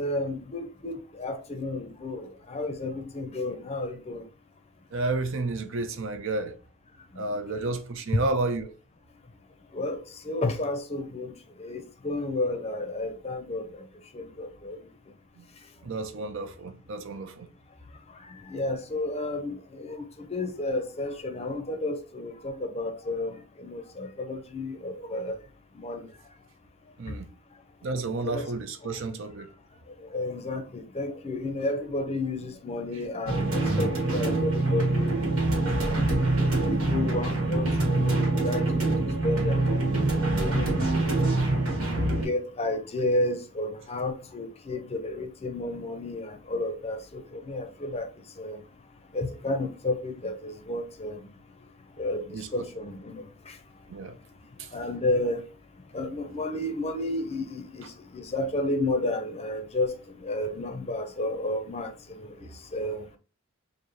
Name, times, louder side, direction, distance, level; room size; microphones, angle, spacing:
voice 1, 0.0-4.2 9.7-10.0 10.3-11.3 11.6-13.6 14.1-14.8 18.5-20.0 20.3-25.4 25.8-26.1 27.1-27.2 28.2-28.5 30.1-35.2 36.7-38.9 39.2-40.1 40.4-41.4 42.2-48.1 48.4-48.6 49.1-51.2 52.0-53.2 54.7-55.4 55.9-57.9 58.1-59.9 60.2-61.9 62.2-62.3 62.7-63.0, left 2 dB, 30° left, 0.6 m, -31 dB
voice 2, 4.9-6.6 7.2-8.7 15.4-15.5 15.8-17.5 27.0-27.3 27.8-29.5 35.6-35.8 40.2-40.3 52.3-52.5 53.9-54.2 54.6-54.7 56.0-56.1, right 2 dB, 60° right, 0.6 m, -31 dB
sound 1, 33.2-42.2, right 2 dB, 80° right, 1.5 m, -25 dB
3.1 x 2.7 x 4.0 m
head